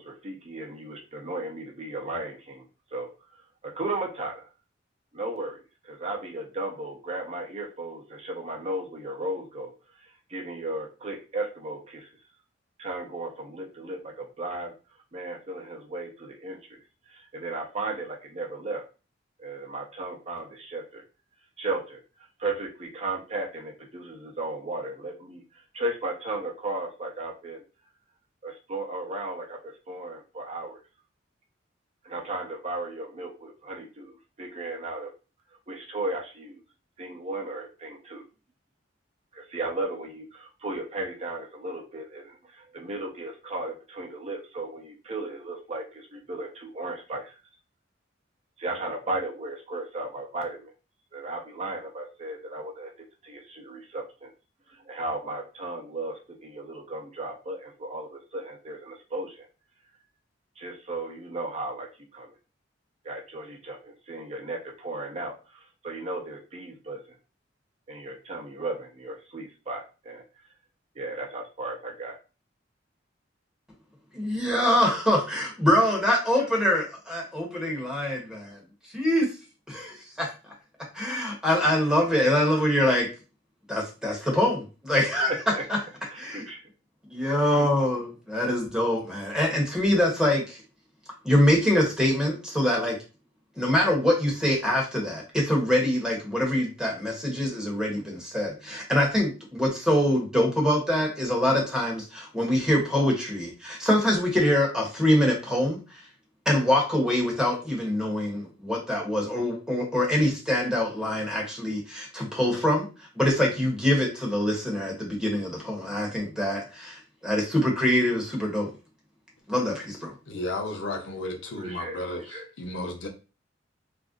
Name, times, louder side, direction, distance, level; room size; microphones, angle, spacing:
voice 1, 0.0-2.6 2.9-3.1 3.7-4.3 5.1-5.6 5.8-9.7 10.3-12.1 12.8-14.7 15.1-16.8 17.1-18.8 19.4-21.0 21.6-22.0 22.4-25.4 25.7-27.6 28.4-30.8 32.0-35.1 35.7-36.6 37.0-38.3 39.3-47.4 48.6-50.7 51.1-52.9 53.2-54.3 54.9-59.5 60.6-62.3 63.0-67.0 67.9-70.2 70.9-72.2 76.4-76.5 85.2-85.6 86.1-86.6 121.6-122.5, right 2 dB, 35° right, 0.7 m, -35 dB
voice 2, 74.1-78.6 78.9-79.3 79.7-80.3 80.9-83.1 83.7-85.4 85.7-85.8 86.2-86.4 87.1-90.6 91.2-93.0 93.6-106.0 106.5-118.7 119.5-120.1, left 1 dB, 5° right, 1.0 m, -24 dB
voice 3, 120.3-122.2 122.6-123.1, left 2 dB, 90° left, 0.7 m, -33 dB
2.6 x 2.0 x 3.6 m
head